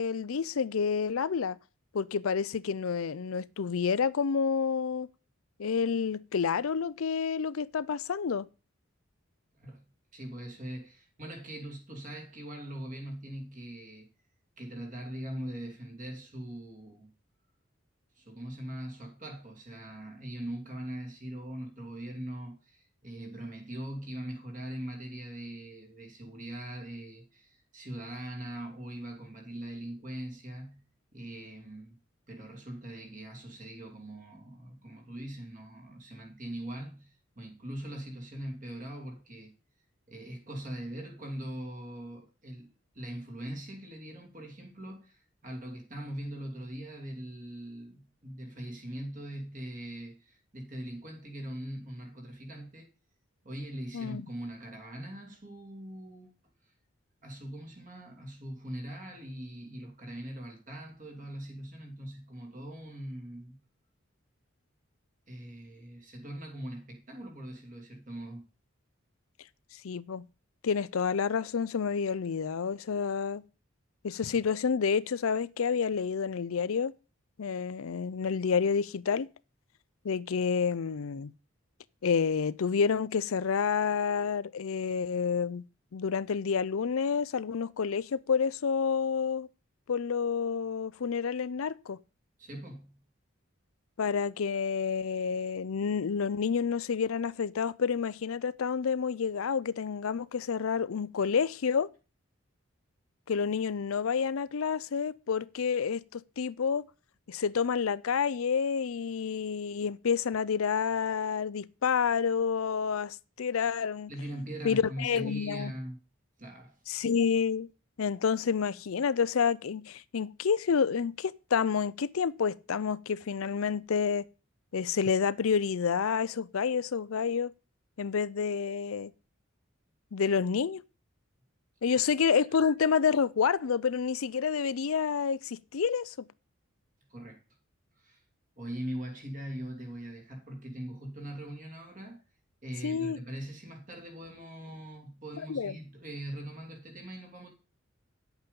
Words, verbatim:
él dice que él habla, porque parece que no, e- no estuviera como él claro lo que, lo que está pasando. Claro. Sí, pues eso es. Bueno, es que tú, tú sabes que igual los gobiernos tienen que, que tratar, digamos, de defender su, su, ¿cómo se llama? Su actuar. Pues, o sea, ellos nunca van a decir, oh, nuestro gobierno eh, prometió que iba a mejorar en materia de, de seguridad eh, ciudadana o iba a combatir la delincuencia, eh, pero resulta de que ha sucedido como, como tú dices, no se mantiene igual o incluso la situación ha empeorado porque eh, es cosa de ver cuando el- la influencia que le dieron, por ejemplo, a lo que estábamos viendo el otro día del, del fallecimiento de este, de este delincuente que era un, un narcotraficante. Oye, le hicieron Mm. como una caravana a su, a su, ¿cómo se llama? A su funeral y, y los carabineros al tanto de toda la situación, entonces como todo un... eh, se torna como un espectáculo, por decirlo de cierto modo. Sí, po. Tienes toda la razón, se me había olvidado esa, esa situación. De hecho, ¿sabes qué había leído en el diario? Eh, en el diario digital, de que mm, eh, tuvieron que cerrar eh, durante el día lunes algunos colegios por eso, por los funerales narcos, Sí, pues. para que n- los niños no se vieran afectados. Pero imagínate hasta dónde hemos llegado, que tengamos que cerrar un colegio, que los niños no vayan a clase porque estos tipos se toman la calle y, y empiezan a tirar disparos, a tirar Le tiran piedra a la pirotecnia. comisaría, claro. Sí, entonces imagínate, o sea, que- ¿en qué, ciu- en qué estamos, en qué tiempo estamos que finalmente eh, se le da prioridad a esos gallos, esos gallos, en vez de, de los niños? Yo sé que es por un tema de resguardo, pero ni siquiera debería existir eso. Correcto. Oye, mi guachita, yo te voy a dejar porque tengo justo una reunión ahora, eh, pero ¿te Sí, parece si más tarde podemos, podemos vale. seguir eh, retomando este tema y nos vamos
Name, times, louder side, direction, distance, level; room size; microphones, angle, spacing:
voice 1, 0.0-1.6 1.9-5.1 5.6-8.5 53.9-54.2 69.8-70.2 70.6-73.4 74.0-76.9 77.4-79.3 80.0-81.3 82.0-85.6 85.9-89.5 89.9-92.0 94.0-101.9 103.3-106.8 107.3-114.1 114.6-115.7 116.9-117.7 118.0-124.3 124.7-127.5 128.0-129.1 130.1-130.8 131.8-136.1 142.8-143.2 145.4-145.8, left 6 dB, 85° left, 0.5 m, -29 dB
voice 2, 9.6-14.1 14.6-17.1 18.1-30.8 31.1-31.9 32.3-39.5 40.1-42.7 42.9-52.9 53.4-56.3 57.2-63.6 65.3-68.4 92.4-93.0 114.1-116.0 116.4-116.8 131.9-132.1 137.1-137.4 138.0-138.2 138.6-142.2 142.6-147.5, right 1 dB, 40° right, 2.8 m, -41 dB
10.0 x 8.1 x 5.4 m
head